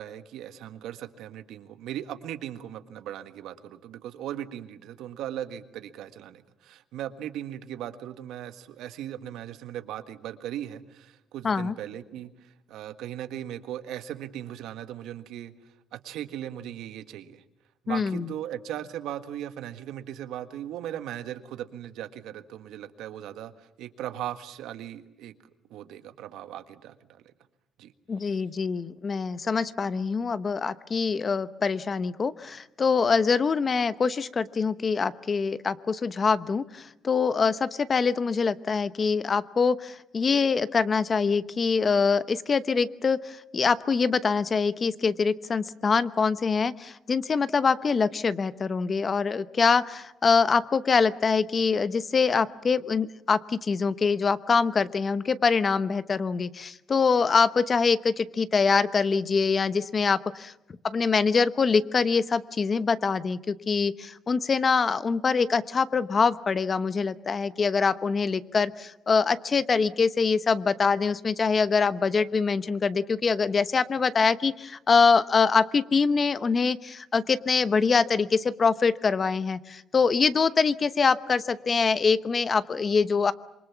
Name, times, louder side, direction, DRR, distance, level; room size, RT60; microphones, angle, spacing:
voice 1, 0.0-15.5 15.9-17.4 17.8-25.3 25.7-27.2 27.8-27.9, right 11 dB, 85° right, 10 dB, 1.6 m, -38 dB
voice 2, 11.4-11.7 17.9-18.3 28.1-60.5 60.8-83.3, left 5 dB, 35° left, 14 dB, 1.0 m, -24 dB
26.5 x 24.0 x 7.3 m, 0.90 s
cardioid pair, 125°, 0 cm